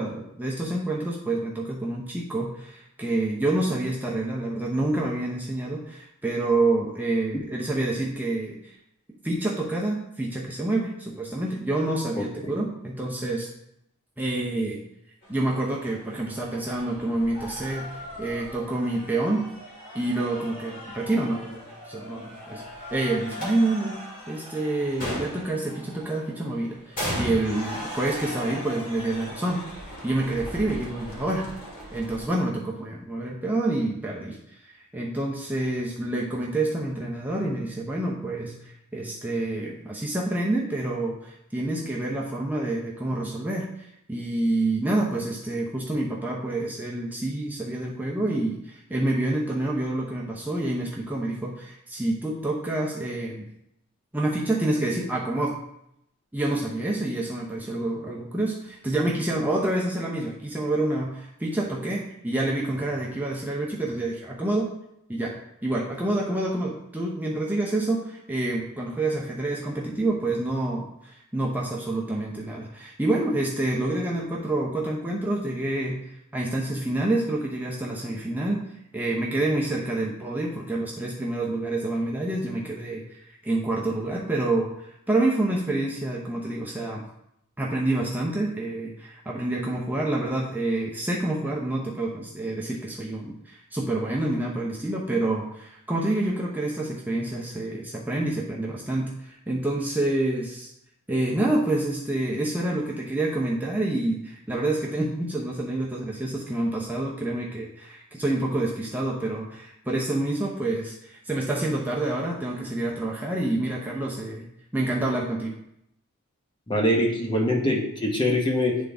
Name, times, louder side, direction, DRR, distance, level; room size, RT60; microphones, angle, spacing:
voice 1, 0.0-8.7 9.2-13.5 14.2-14.8 15.3-19.5 19.9-22.6 22.9-29.7 30.0-31.5 31.9-53.4 54.1-55.6 56.3-64.7 65.1-65.4 65.6-78.6 78.9-87.0 87.6-100.7 101.1-114.4 114.7-115.6, right 2 dB, 10° right, -3 dB, 0.7 m, -28 dB
voice 2, 12.2-12.5 116.7-118.8, left 1 dB, 20° left, 0 dB, 0.9 m, -24 dB
sound 1, 15.2-32.3, equal, 40° left, 2.2 m, -38 dB
9.6 x 3.9 x 3.5 m, 0.77 s
head